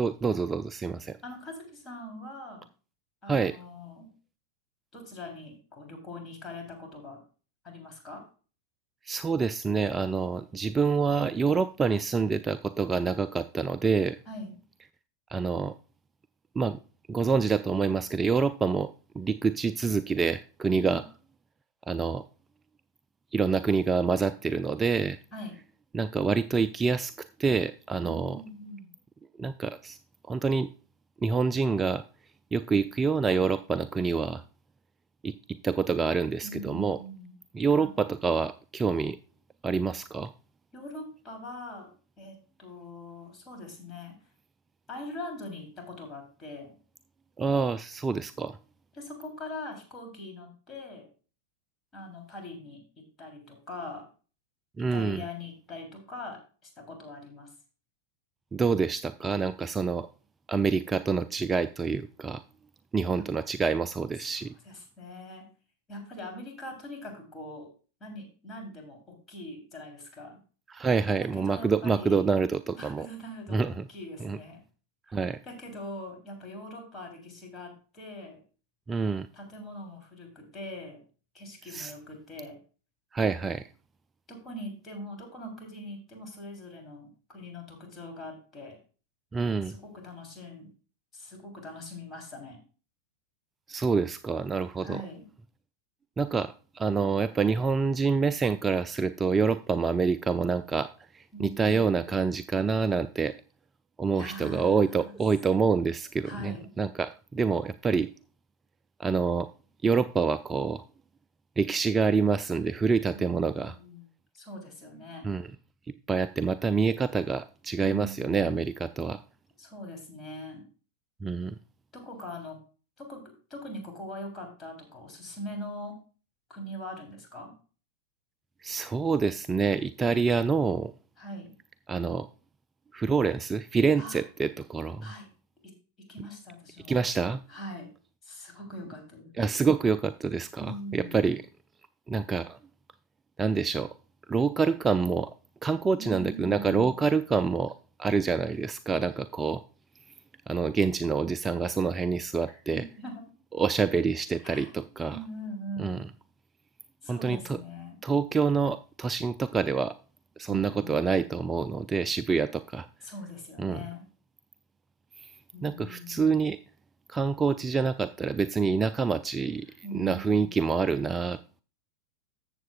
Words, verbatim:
ど、どうぞどうぞ、すいません。あの、和樹さんは、あはい。の、どちらにこう旅行に行かれたことがありますか？そうですね。あの、自分はヨーロッパに住んでたことが長かったので、はい。あの、まあ、ご存知だと思いますけど、ヨーロッパも陸地続きで国が、あの、いろんな国が混ざってるので、はい。なんか割と行きやすくて、あうんの、なんか本当に日本人がよく行くようなヨーロッパの国はい行ったことがあるんですうんうん。けども、ヨーロッパとかは興味ありますか？ヨーロッパは、えっと、そうですね。アイルランドに行ったことがあって、ああ、そうですか。で、そこから飛行機に乗って、あの、パリに行ったりとか、イタリうん。アに行ったりとかしたことはあります。どうでしたか？なんかそのアメリカとの違いというか、日本との違いもそうですし。そうですね。やっぱりアメリカはとにかくこう、何、何でも大きいじゃないですか。はいはい。もうだけどやっマクド、マクドぱり、ナルドとかマクも。ドナルドも大うんきいですうんね。はい。だけど、やっぱヨーロッパは歴史があって、うん。建物も古くて、景色も良くて、はいはい。どこに行っても、どこの国に行ってもそれぞれの国の特徴があって、うん。すごく楽しん、すごく楽しみましたね。そうですか。なるほど。はい。なんか、あの、やっぱ日本人目線からすると、ヨーロッパもアメリカもなんか似たような感じかななんて思いうや人が多いと、多いと思うんですけどー、はね。い。なんか、でもやっぱり、あの、ヨーロッパはこう、歴史がありますんで、古い建物が、うん、そうですよね。うん、いっぱいあって、また見え方が違いますよね、アメリカとは。そうですね。うん。どこかあの、特、特にここが良かったとかおすすめの国はあるんですか？そうですね、イタリアの、はい。あの、フローレンス、フィレンツェあ、ってところ、はい。い、行きました、私行きまも。した？はい。すごく良かったです。いや、すごく良かったですうか？やっぱん。り、なんか、なんでしょう。ローカル感も、観光地なんだけど、なんかローカル感もあるじゃないですか。なんかこう、あの、現地のおじさんがその辺に座って、おしゃべりしてたりとか、うんうんうん。うん。本当そうですにと、ね。東京の都心とかでは、そんなことはないと思うので、渋谷とか。そうですようん。ね。うんなんか普通に観光地じゃなかったら別に田舎町うん。うな雰ん囲気もあるなっ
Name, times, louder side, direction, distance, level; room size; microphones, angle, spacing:
voice 1, 0.0-1.2 3.3-3.6 9.0-14.2 15.3-15.7 16.6-16.8 17.1-21.0 21.9-22.2 23.3-25.2 25.9-28.4 29.4-30.0 30.3-30.7 31.2-32.0 32.5-34.4 35.2-37.0 37.5-39.2 39.6-40.3 47.4-48.6 54.8-55.2 58.5-60.1 60.5-62.4 62.9-64.5 70.7-73.1 73.5-73.9 74.2-74.4 75.1-75.4 78.9-79.3 81.7-81.9 83.1-83.7 89.3-89.7 93.7-95.0 96.2-103.4 104.0-108.1 109.0-109.5 109.8-110.8 111.6-113.8 115.2-115.5 116.1-119.2 121.2-121.6 128.6-130.9 131.9-132.3 132.9-135.1 136.9-137.4 139.4-141.4 142.1-142.6 143.4-143.9 144.3-145.3 145.6-149.6 150.5-152.8 153.6-155.2 155.8-156.0 157.1-157.6 158.0-160.0 160.4-162.9 163.6-163.9 165.2-165.3 165.6-166.6 167.1-169.7 169.9-171.4, right 5 dB, 15° right, 0.3 m, -27 dB
voice 2, 1.2-2.6 3.2-4.1 4.9-7.2 7.6-8.2 14.3-14.6 20.7-21.0 25.3-25.6 28.0-28.9 36.4-37.3 37.8-38.2 40.7-41.9 42.2-44.2 44.9-46.7 48.9-51.1 51.9-54.1 54.8-57.5 63.1-63.3 64.7-65.5 65.9-67.7 68.0-70.4 71.2-72.3 72.7-74.6 75.4-78.4 79.3-81.0 81.3-82.6 84.3-88.8 89.6-90.7 91.1-92.6 94.8-95.3 101.3-102.1 104.1-105.2 106.2-106.7 113.1-114.1 114.3-115.3 117.8-118.7 119.6-120.7 121.9-122.6 123.0-123.2 123.5-126.0 126.5-127.5 131.2-131.5 134.0-134.2 135.0-135.3 135.6-137.0 137.5-137.9 138.2-139.3 140.6-141.2 146.0-147.0 152.5-153.2 154.4-154.8 155.1-156.0 157.0-158.0 160.5-161.1 163.0-164.0 165.5-166.3 169.8-170.6, left 1 dB, 20° left, 3.6 m, -42 dB
14.0 x 7.4 x 2.4 m
figure-of-eight pair, 90°, 0 cm